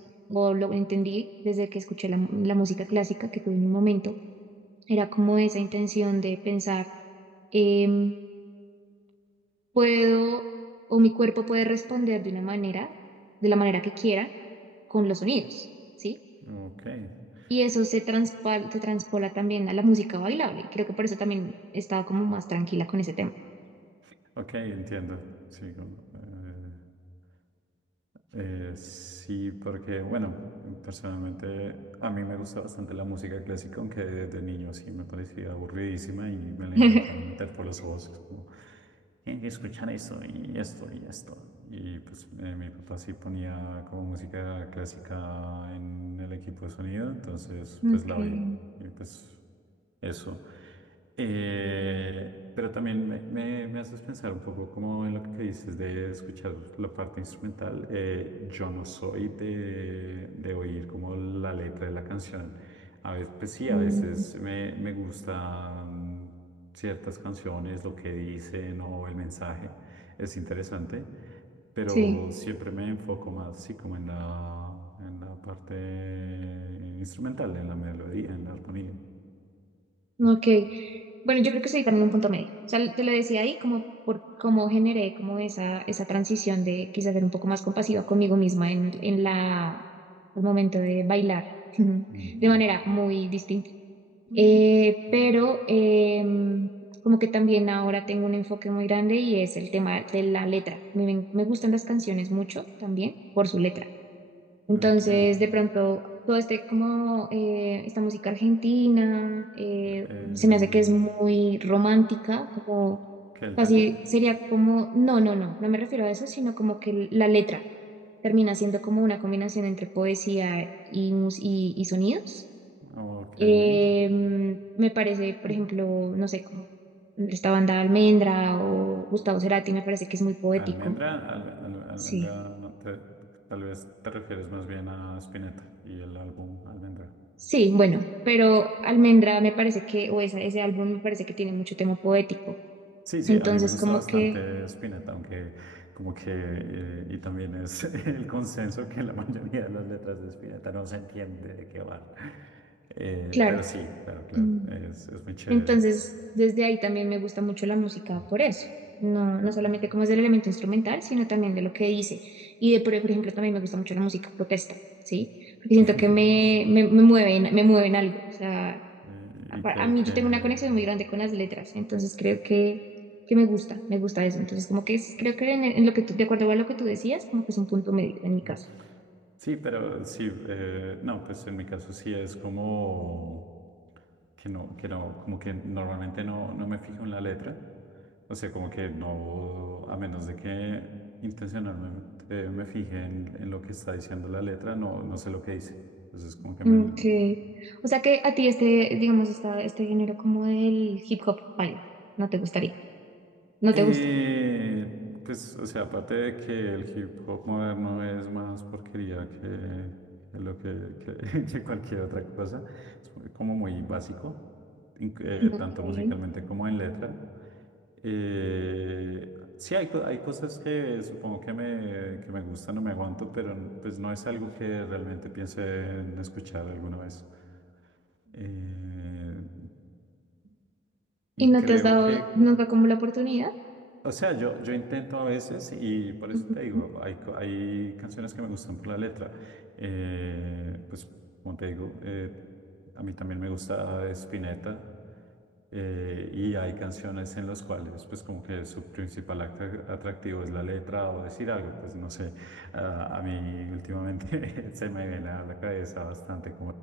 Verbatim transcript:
o lo entendí desde que escuché la, mu- la música clásica que tuve en un momento, era como esa intención de pensar, em, puedo o mi cuerpo puede responder de una manera, de la manera que quiera, con los sonidos, ¿sí? Ok. Y eso se transpa- se transpola también a la música bailable. Creo que por eso también he estado como más tranquila con ese tema. Ok, entiendo. Sí, como, eh, eh, sí, porque, bueno, personalmente a mí me gusta bastante la música clásica, aunque de niño sí me parecía aburridísima y me la intentaron meter por los ojos. Como, tienes que escuchar esto y esto y esto. Y pues eh, mi papá sí ponía como música clásica en el equipo de sonido, entonces pues la oía. Okay. Y pues eso. Eh, pero también me, me, me haces pensar un poco como en lo que dices de escuchar la parte instrumental. Eh, yo no soy de, de oír como la letra de la canción. A veces, pues sí, a Mm, veces me, me gustan ciertas canciones, lo que dicen o el mensaje es interesante, sí, pero siempre me enfoco más, sí, como en la, en la parte instrumental, en la melodía, en la armonía. ok. Bueno, yo creo que estoy también en un punto medio. O sea, te lo decía ahí como por cómo generé como esa, esa transición de quizás ser un poco más compasiva conmigo misma en, en la, al momento de bailar de Ujú. manera muy distinta. Eh, pero em, como que también ahora tengo un enfoque muy grande y es el tema de la letra. Me, me me gustan las canciones mucho también por su letra. Ok. Entonces, de pronto, todo este como eh, esta música argentina eh, se me hace que es Eh, muy romántica, como ¿Qué el tango? casi sería como, no, no, no, no me refiero a eso, sino como que l- la letra termina siendo como una combinación entre poesía y, mus- y, y sonidos. Ok. Eh, mm, me parece, por ejemplo, no sé, como esta banda Almendra o Gustavo Cerati, me parece que es muy poético. Almendra, al- al- Sí. almendra, te- tal vez te refieres más bien a Spinetta y el álbum Almendra. Sí, bueno, pero Almendra me parece que, o esa, ese álbum me parece que tiene mucho tema poético. Sí, sí, a mí me Entonces, gusta como que, bastante Spinetta, aunque como que, eh, y también es el consenso que la mayoría de las letras de Spinetta no se entiende de qué van. Eh, claro, Pero sí, claro, claro, mm, es, es muy chévere. entonces desde ahí también me gusta mucho la música por eso. No, no solamente como es del elemento instrumental, sino también de lo que dice. Y de, por por ejemplo, también me gusta mucho la música protesta, ¿sí? Porque siento que me, me, me mueven, me mueven algo. O sea, a, Eh, Y pa- a que, mí yo tengo una que, conexión muy grande con las letras, entonces creo que, que me gusta, me gusta eso. Entonces, como que es, creo que en, en lo que tú, de acuerdo a lo que tú decías, como que es un punto medio en mi caso. sí, pero sí, eh, no, pues en mi caso sí es como que no, que no, como que normalmente no, no me fijo en la letra. O sea, como que no, a menos de que intencionalmente me fije en, en lo que está diciendo la letra, no, no sé lo que dice. Entonces, como que me... Okay. O sea que a ti este, digamos, esta, este género como del hip hop baila, no te gustaría, no te gusta. Eh, pues, o sea, aparte de que el hip hop moderno es más porquería que, que lo que, que, que cualquier otra cosa, es como muy básico, inc- eh, tanto Okay. musicalmente como en letra. Eh, sí, hay, co- hay cosas que supongo que me, que me gustan o me aguanto, pero n- pues no es algo que realmente piense en escuchar alguna vez. Eh, ¿Y y no te has creo dado que, nunca como la oportunidad? o sea, yo, yo intento a veces y por eso te Ujú. digo, hay, co- hay canciones que me gustan por la letra. Eh, pues, como te digo, eh, a mí también me gusta Spinetta. Eh, y hay canciones en las cuales, pues como que su principal act- atractivo es la letra o decir algo, pues no sé, a a mí últimamente se me viene a la cabeza bastante como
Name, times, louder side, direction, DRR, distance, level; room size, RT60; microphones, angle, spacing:
voice 1, 0.3-4.2 4.9-6.9 7.5-8.1 9.8-10.4 10.9-12.9 13.4-14.3 14.9-15.7 16.0-16.2 17.5-23.3 36.8-37.1 47.8-48.6 63.7-64.1 72.0-72.2 80.2-89.8 90.4-91.4 91.7-93.6 94.3-96.7 97.0-103.8 104.7-106.0 106.3-113.0 113.6-117.6 118.2-122.4 123.4-126.7 127.2-130.9 132.0-132.3 137.4-142.3 143.3-144.4 153.3-153.6 154.4-154.7 155.5-156.1 156.3-158.7 159.0-164.6 165.1-168.8 169.6-172.8 173.3-178.6 196.6-201.8 202.2-202.7 203.6-204.0 215.8-216.1 231.4-233.5 236.7-236.8, right 2 dB, 35° right, 7 dB, 0.5 m, -24 dB
voice 2, 16.4-17.5 17.9-18.0 24.0-25.2 25.5-26.8 28.3-38.8 39.3-48.4 48.8-49.2 50.0-50.8 51.2-52.3 52.6-66.3 66.8-71.4 71.8-79.0 92.1-92.6 104.7-105.3 109.8-110.9 113.3-113.9 122.8-123.8 125.5-125.6 130.6-133.1 133.5-137.1 143.1-152.6 152.9-155.7 158.1-158.3 159.4-159.7 165.8-166.2 169.0-170.6 175.2-175.3 178.4-178.6 179.4-183.4 184.4-187.6 188.3-190.9 191.2-195.7 196.1-197.1 203.7-209.9 210.3-214.3 215.0-217.5 218.0-219.3 219.6-227.2 228.3-229.7 230.4-230.5 231.4-232.3 234.0-241.0 241.4-242.4 242.9-244.9 245.7-256.7, right 2 dB, 70° right, 7 dB, 1.2 m, -34 dB
29.5 x 23.5 x 7.1 m, 2.3 s
head